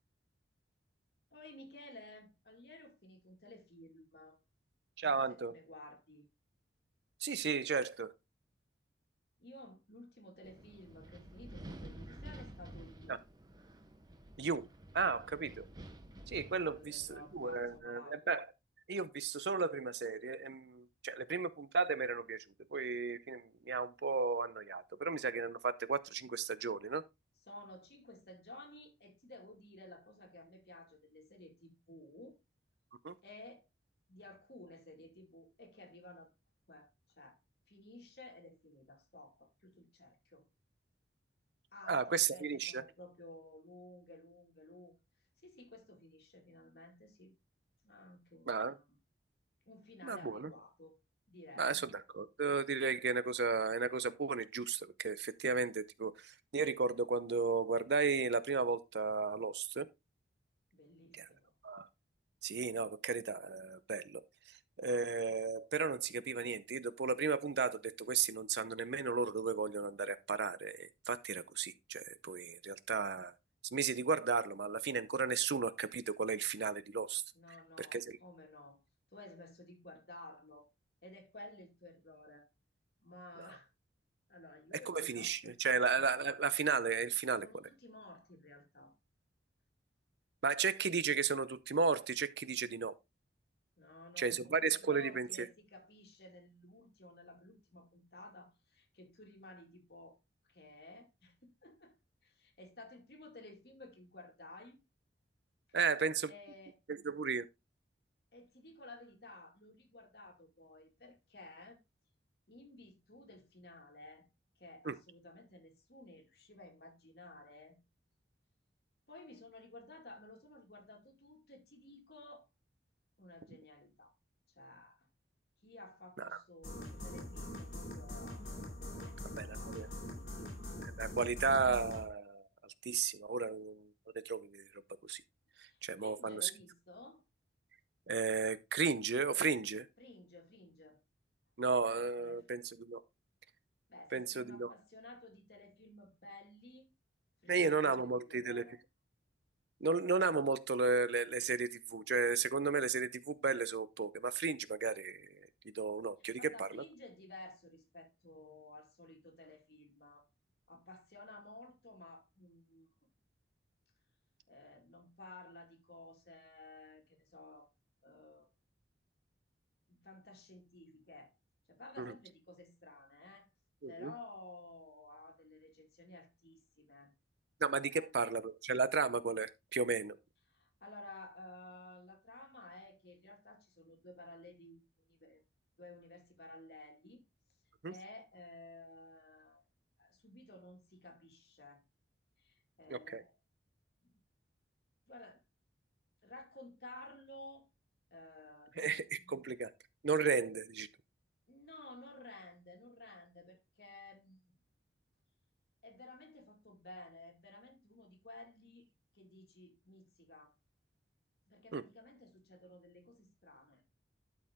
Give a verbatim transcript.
Poi Michele, ieri ho finito un telefilm, non Ciao so se tu ne Anto. guardi. Sì, sì, certo. Io l'ultimo telefilm che ho finito prima iniziare è stato You. Ah, You. Ah, ho capito. Sì, quello ho visto. You, Vabbè, eh, eh, insomma, beh, io ho visto solo la prima serie. E, mm, cioè, le prime puntate mi erano piaciute, poi fine- mi ha un po' annoiato. Però mi sa che ne hanno fatte quattro cinque stagioni, no? sono cinque stagioni e ti devo dire la cosa che a me piace delle serie T V Mhm. e di alcune serie T V è che arrivano, beh, cioè finisce ed è finita, stop, chiuso il cerchio. Ah, Altre questa invece sono finisce? proprio lunghe, lunghe, lunghe. Sì, sì, questo finisce finalmente, sì. Ha anche un, Ma, un ma finale buono. adeguato, Ma direi. sono d'accordo, direi che è una cosa, è una cosa buona e giusta, perché effettivamente, tipo, io ricordo quando guardai la prima volta Lost. Chiaro, Bellissimo. ma- Sì, no, per carità, è bello. Eh, però non si capiva niente. Io dopo la prima puntata ho detto questi non sanno nemmeno loro dove vogliono andare a parare. E infatti era così. Cioè, poi in realtà smisi di guardarlo, ma alla fine ancora nessuno ha capito qual è il finale di Lost. No, Perché no, se... come no? Tu hai smesso di guardarlo ed è quello il tuo errore. Ma no. allora, io E come l'ho finisce? Cioè, la, la- la- la finale, il finale sono qual è? tutti morti in realtà. Ma c'è chi dice che sono tutti morti, c'è chi dice di no. No, Cioè, no, sono sono varie tutti scuole di morti e pensiero. si capisce nell'ultimo, nella penultima puntata che tu rimani tipo, che è stato il primo telefilm che guardai Eh, penso, e, penso pure io. e ti dico la verità, l'ho riguardato poi perché in virtù del finale, che Mm. assolutamente nessuno riusciva a immaginare, poi mi sono riguardata, me lo sono riguardato tutto e ti dico una genialità. Cioè, chi ha fatto No, sto telefilm proprio vabbè, la, la qualità altissima, ora non, non ne trovi di roba così. Cioè, te mo come fanno l'hai schifo. visto? Eh, cringe o fringe? Fringe, Fringe. No, eh, Eh, penso di no. beh, se sei Penso un di no. appassionato di telefilm belli, E io non Fringe amo è il molto i telefilm. tuo... Non, non amo molto le, le- le serie T V, cioè secondo me le serie T V belle sono poche, ma Fringe magari gli do un occhio. Di che Guarda, parla? Fringe è diverso rispetto al solito telefilm. Appassiona molto, ma mm, eh, non parla di cose, che ne so, eh, fantascientifiche. Cioè parla Mm. sempre di cose strane, eh, Mhm. però ha delle recensioni altissime. No, ma di che parla? Cioè la trama qual è? Più o meno. Allora, eh, la trama è che in realtà ci sono due paralleli, univer- due universi paralleli Mhm. e eh, subito non si capisce. Ok. Eh, guarda, raccontarlo eh, È complicato. Non rende, dici tu. no, non rende, non rende perché mh, è veramente fatto bene, è veramente uno di quelli che dici mizzica, perché Mm. praticamente succedono delle cose strane.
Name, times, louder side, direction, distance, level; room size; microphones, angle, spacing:
voice 1, 1.3-4.4 5.0-6.3 9.4-13.2 16.6-18.3 27.5-32.4 33.2-33.7 34.1-36.3 36.7-36.9 37.2-37.4 37.7-40.5 41.7-44.9 45.4-47.3 47.8-48.8 49.7-51.0 51.3-51.8 60.7-61.5 77.3-78.8 79.1-80.7 81.0-82.5 83.0-83.7 84.3-85.9 87.4-88.9 93.8-100.2 100.4-102.0 102.2-104.8 106.3-106.8 108.3-111.8 112.5-114.3 114.6-117.8 119.1-122.5 123.2-124.1 124.6-125.1 125.6-128.5 129.0-130.5 135.6-137.2 140.0-141.0 142.2-142.4 143.9-146.9 147.4-148.8 156.4-160.3 160.7-162.9 164.5-167.7 168.0-168.5 169.9-171.3 171.7-173.5 173.9-177.1 177.9-178.3 180.5-184.8 185.1-185.4 185.8-187.2 187.9-189.6 190.0-191.8 192.4-193.3 194.0-194.2 195.1-195.4 196.2-197.6 198.1-199.4 201.5-204.6 205.8-208.8 209.1-210.5 211.5-213.8, left 2 dB, 65° left, 2.3 m, -54 dB
voice 2, 5.0-5.5 7.2-8.1 14.4-14.7 14.9-15.6 16.3-18.5 18.9-22.4 22.7-27.0 33.0-33.1 41.9-42.8 48.5-48.7 50.0-50.5 51.6-59.9 61.2-61.3 61.6-61.9 62.4-64.2 64.8-73.3 73.7-77.2 77.8-78.2 84.9-87.5 90.4-93.0 94.2-95.5 105.7-106.3 106.9-107.5 114.8-115.0 126.2-126.3 129.4-129.9 131.0-133.9 134.2-134.8 135.1-135.2 135.6-136.5 138.1-139.9 141.6-143.0 144.1-144.7 147.5-148.6 149.8-155.5 155.7-156.8 172.0-172.1 173.8-174.1 177.6-180.2 187.8-187.9 192.9-193.2 198.8-199.7 200.0-200.9 211.7-211.8, right 5 dB, 75° right, 0.6 m, -34 dB
Wind, 10.4-17.8, right 1 dB, 25° right, 0.8 m, -52 dB
sound 1, 126.6-132.1, left 1 dB, 45° left, 3.9 m, -44 dB
12.0 x 4.9 x 3.6 m
head